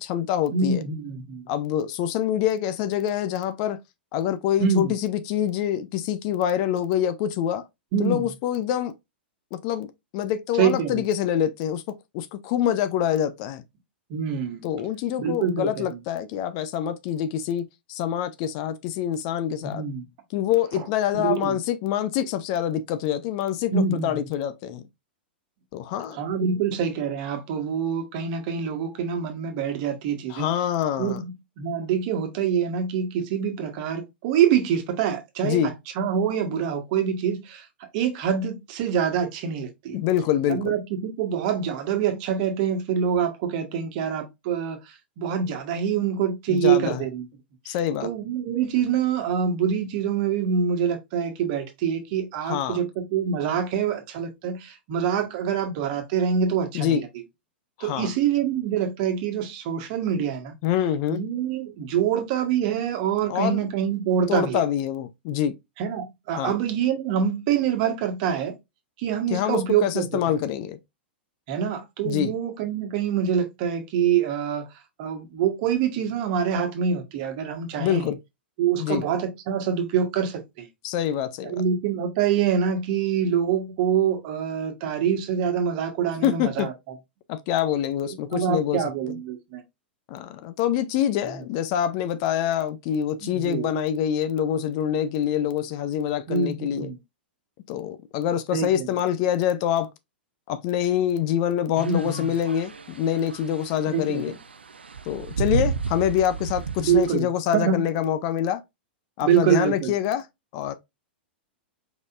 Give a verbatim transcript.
क्षमता हुँ, होती है। हुँ, हुँ। अब सोशल मीडिया एक ऐसा जगह है जहाँ पर अगर कोई हुँ। छोटी-सी भी चीज़ किसी की वायरल हो गई या कुछ हुआ, तो लोग हुँ। उसको एकदम मतलब मैं देखता हूँ सही अलग कह रहे हैं। तरीके से ले लेते हैं, उसको उसका खूब मज़ाक उड़ाया जाता है। हुँ, तो उन चीज़ों को बिल्कुल सही गलत कह रहे हैं। लगता है कि आप ऐसा मत कीजिए किसी समाज के साथ, किसी इंसान के साथ, हुँ, कि वो इतना ज़्यादा बिल्कुल। मानसिक मानसिक सबसे ज़्यादा दिक्कत हो जाती है, मानसिक हुँ, लोग प्रताड़ित हुँ। हो जाते हैं। तो हाँ, हाँ, बिल्कुल सही कह रहे हैं आप। वो कहीं न कहीं लोगों के ना मन में बैठ जाती है चीज़ें। और हाँ, हाँ, देखिए होता ये है ना कि किसी भी प्रकार कोई भी चीज़ पता है, चाहे जी, अच्छा हो या बुरा हो, कोई भी चीज़ ह एक हद से ज़्यादा अच्छी नहीं लगती है। बिल्कुल, अगर बिल्कुल। आप किसी को बहुत ज़्यादा भी अच्छा कहते हैं, फिर लोग आपको कहते हैं कि यार आप अ, बहुत ज़्यादा ही उनको चाहिए कर ज़्यादा दे है, रहे हैं। सही तो बात। वो बुरी चीज़ ना अ, बुरी चीज़ों में भी मुझे लगता है कि बैठती है कि आप हाँ, जब तक ये मज़ाक है, अच्छा लगता है। मज़ाक अगर आप दोहराते रहेंगे तो वो अच्छा जी, नहीं लगेगा। तो हाँ। इसीलिए भी मुझे लगता है कि जो सोशल मीडिया है ना, हुँ, हुँ। ये जोड़ता भी है और कहीं और न कहीं तोड़ता भी तोड़ता है। भी है वो। जी, है ना? अ, हाँ, अब ये हम पे निर्भर करता है कि हम कि इसका हम उसको उपयोग कैसे कैसे इस्तेमाल करें। करेंगे। है ना? तो जी, वो कहीं न कहीं मुझे लगता है कि अ अ, वो कोई भी चीज़ ना हमारे हाथ में ही होती है। अगर हम चाहें, बिल्कुल। तो उसका जी, बहुत अच्छा सदुपयोग कर सकते हैं। सही बात, सही बात। लेकिन होता ये है ना कि लोगों को अ, तारीफ़ से ज़्यादा मज़ाक उड़ाने में मज़ा आता है। अब क्या बोलेंगे तो उसमें, अब कुछ नहीं आप बोल क्या सकते। बोलेंगे उसमें? हाँ, तो अब ये चीज़ है, हुँ, जैसा आपने बताया कि वो चीज़ जी। एक बनाई गई है लोगों से जुड़ने के लिए, लोगों से हँसी-मज़ाक हुँ, करने के हुँ, लिए। हुँ। तो अगर उसका सही सही कह रहे हैं। इस्तेमाल किया जाए तो आप अपने ही जीवन में बहुत लोगों से हुँ, मिलेंगे, नई-नई चीज़ों को साझा सही कह रहे करेंगे। हैं। तो चलिए, हमें भी आपके साथ कुछ नई बिल्कुल। चीज़ों को साझा करने का मौका मिला। अपना बिल्कुल, ध्यान बिल्कुल। रखिएगा और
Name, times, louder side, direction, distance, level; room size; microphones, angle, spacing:
voice 1, 0.0-0.8 1.5-3.8 4.1-7.7 8.0-8.9 9.5-11.8 12.1-13.6 14.6-19.8 20.3-24.9 25.7-26.2 30.3-31.2 35.4-35.7 39.9-40.8 46.5-47.0 47.7-48.1 52.4-52.8 56.7-57.0 57.8-58.1 60.6-61.2 63.3-63.7 64.3-65.6 66.3-66.5 69.3-70.8 72.0-72.3 77.8-78.2 78.8-79.0 80.8-81.6 86.2-86.7 87.3-89.2 90.1-96.9 97.7-99.9 100.5-104.4 105.1-108.6 109.2-110.3 110.5-110.7, left 10 dB, 40° left, 0.5 m, -26 dB
voice 2, 0.5-1.5 4.6-4.9 7.9-8.2 10.6-11.0 14.1-14.7 15.2-16.0 19.6-20.0 20.8-20.9 21.1-21.6 23.7-24.1 26.2-30.5 31.0-37.6 37.9-40.0 40.5-47.3 47.7-47.8 48.0-57.1 57.8-60.5 61.1-64.6 65.8-68.5 69.0-70.2 71.5-74.7 75.0-78.1 78.6-80.7 81.4-86.7 88.3-89.6 93.2-93.7 96.3-97.0 98.5-98.9 101.8-102.3 103.9-104.3 106.8-107.3 107.5-107.8 109.2-109.9, right 7 dB, 45° right, 1.4 m, -25 dB
sound 1, 101.8-107.1, right 5 dB, 75° right, 0.5 m, -32 dB
5.0 x 4.1 x 2.5 m
figure-of-eight pair, 100°, 6 cm